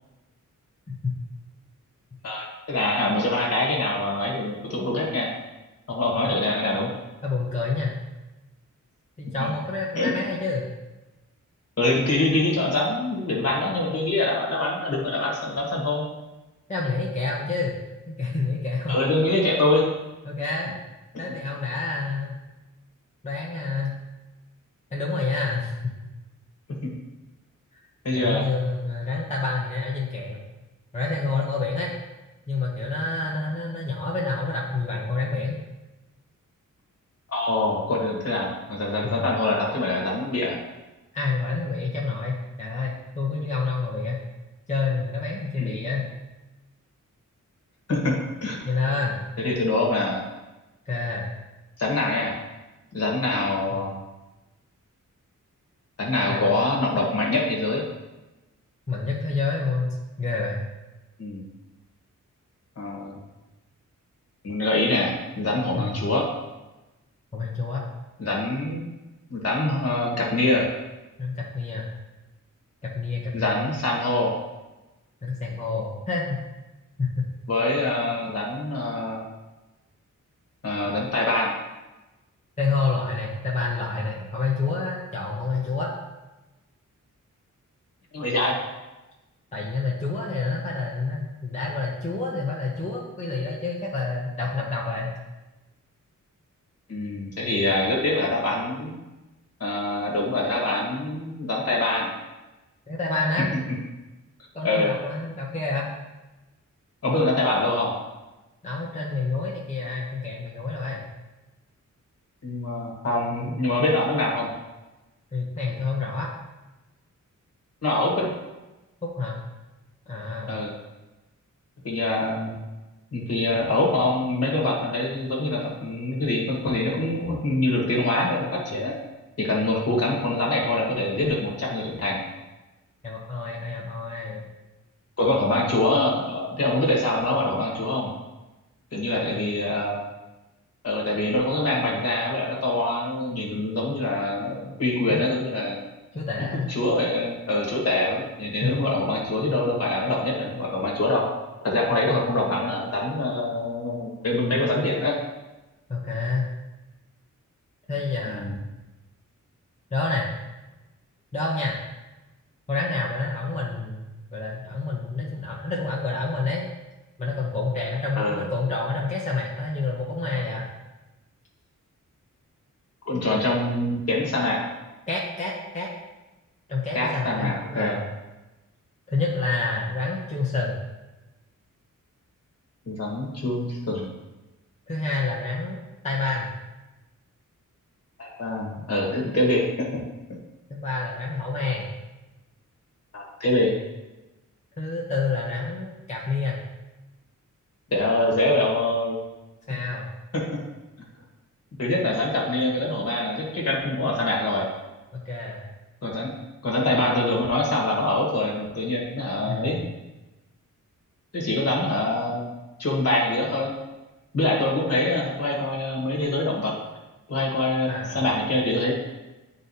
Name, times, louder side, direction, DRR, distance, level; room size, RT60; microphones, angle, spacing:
voice 1, 2.2-5.3 5.9-6.9 9.4-9.5 9.9-10.1 11.8-16.0 18.9-19.9 21.3-21.4 26.8-26.9 28.0-28.4 37.3-40.6 45.6-45.8 47.9-48.6 49.4-50.2 51.8-52.4 52.9-53.9 56.0-57.8 61.2-61.4 62.8-63.1 64.4-66.3 68.2-68.8 69.3-70.7 73.3-74.3 77.5-79.2 80.6-81.5 88.1-88.6 96.9-98.9 99.6-102.1 104.6-105.0 107.0-107.9 112.4-114.5 117.8-118.3 120.5-120.7 121.8-122.6 123.1-128.9 129.4-132.2 135.2-138.1 138.9-140.0 140.8-145.8 146.7-151.3 151.6-155.2 158.3-158.5 168.1-168.4 173.0-174.6 176.9-178.0 182.9-184.1 188.2-189.9 193.1-193.8 197.9-199.2 200.3-200.6 201.8-204.7 206.0-206.3 206.6-209.8 211.3-212.5 212.8-213.7 214.3-216.7 217.3-217.9 218.1-218.9, left 2 dB, 50° left, -2 dB, 1.4 m, -24 dB
voice 2, 7.2-8.0 9.2-10.7 16.7-17.8 18.1-18.9 20.2-20.8 21.2-22.3 23.2-23.9 24.9-25.9 28.1-30.4 30.9-32.0 32.5-35.6 39.0-39.2 41.1-44.2 44.7-46.1 48.6-49.2 50.9-51.3 53.7-53.8 56.3-56.5 58.9-60.6 65.8-66.0 67.3-67.9 71.2-71.9 72.8-73.7 75.2-76.4 77.0-77.3 82.6-85.9 89.5-95.1 102.9-103.5 104.5-105.9 108.6-111.1 115.3-116.3 119.0-119.4 120.1-120.6 133.0-134.5 139.1-139.4 145.1-145.2 146.1-146.7 148.6-148.8 155.9-156.5 157.9-158.6 159.9-160.3 161.3-161.8 162.7-166.6 167.2-170.7 175.1-175.9 176.7-178.0 179.1-180.8 184.9-186.5 190.7-191.9 194.8-196.6 199.7-200.1 205.1-205.7 209.5-209.8 217.8-218.2, left 3 dB, 25° left, -4 dB, 0.8 m, -28 dB
11.0 x 3.9 x 2.7 m, 1.1 s
wide cardioid pair, 170°, 31 cm